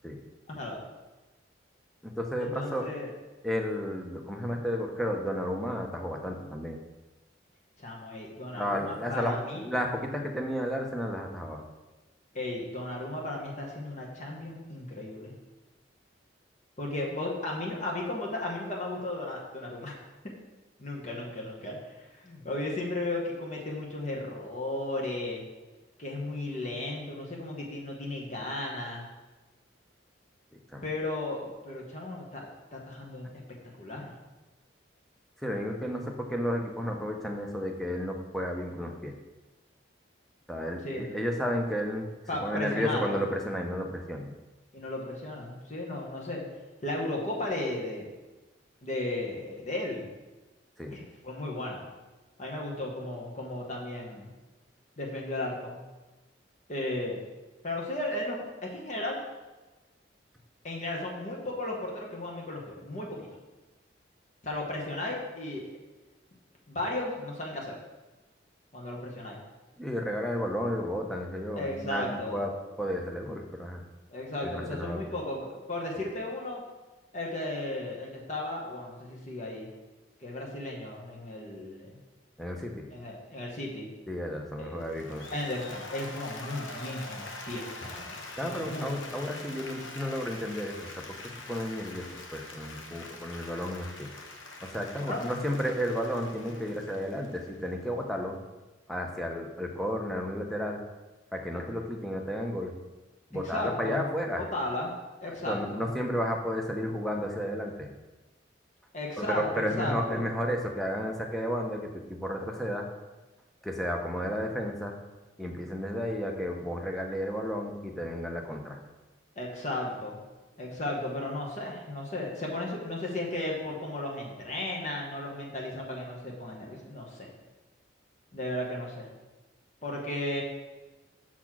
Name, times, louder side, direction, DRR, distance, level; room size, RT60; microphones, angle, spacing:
voice 1, 0.5-0.8 2.4-3.1 7.8-9.6 12.3-15.3 16.8-19.9 20.2-20.3 20.8-25.4 26.0-29.1 30.8-33.3 33.8-34.1 40.8-41.1 42.3-43.2 44.7-46.4 46.8-48.1 48.8-50.1 50.9-51.8 52.4-54.3 55.0-55.8 56.7-57.2 57.6-59.2 60.6-63.3 64.4-65.7 66.7-67.8 68.7-69.4 71.6-72.4 74.1-76.6 77.1-79.7 80.2-82.0 82.9-83.9 84.6-84.8 85.3-88.1 88.4-88.9 95.1-95.2 103.5-104.0 104.3-104.9 105.2-105.8 108.9-110.2 119.4-120.2 120.6-127.3 128.3-129.1 129.8-130.4, left 1 dB, 40° left, -1 dB, 1.1 m, -35 dB
voice 2, 2.0-2.9 3.4-6.8 8.5-11.6 30.5-30.9 35.4-39.1 40.5-42.1 42.4-44.3 50.8-51.0 69.8-72.5 72.8-73.8 74.4-75.0 82.4-82.9 84.1-85.3 88.4-92.1 92.3-94.1 94.6-98.4 98.9-100.8 101.3-102.7 103.3-104.5 105.5-107.9 109.2-112.9 113.6-115.0 115.4-118.8, equal, ahead, 1 dB, 0.7 m, -32 dB
Applause, 84.8-98.0, left 2 dB, 80° left, 0.9 m, -44 dB
6.0 x 4.3 x 5.9 m, 1.1 s
head